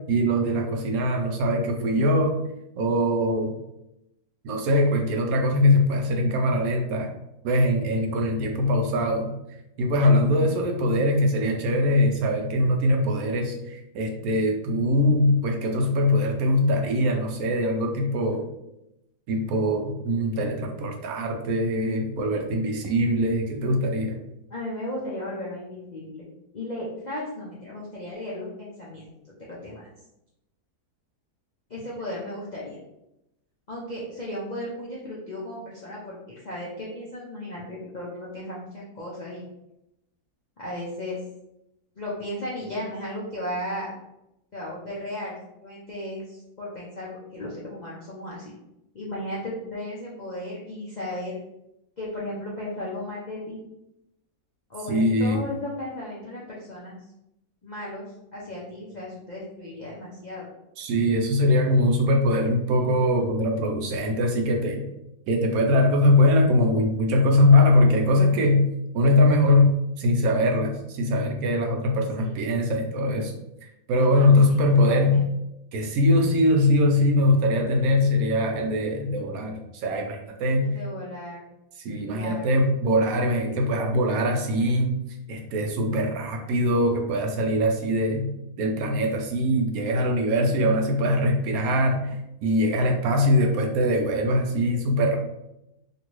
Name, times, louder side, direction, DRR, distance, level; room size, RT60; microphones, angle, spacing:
voice 1, 0.1-2.4 2.8-3.5 4.4-7.1 7.4-9.3 9.8-18.5 19.3-24.2 54.9-55.4 60.8-64.9 65.3-68.7 68.9-69.7 70.0-73.3 73.9-75.2 75.7-80.8 81.8-84.9 85.3-88.3 88.6-92.2 92.4-95.2, left 1 dB, 75° right, 3 dB, 1.0 m, -22 dB
voice 2, 24.5-26.3 26.5-29.1 29.4-29.9 31.7-32.8 33.7-39.4 40.6-41.2 42.0-43.9 44.5-45.4 45.6-48.5 48.9-51.4 52.0-53.6 54.7-57.0 57.6-58.1 58.3-60.5 72.2-72.4 74.5-75.3 80.6-81.4 82.1-82.6, left 1 dB, 55° left, -6 dB, 0.4 m, -35 dB
3.0 x 2.7 x 3.0 m, 0.86 s
omnidirectional pair, 1.7 m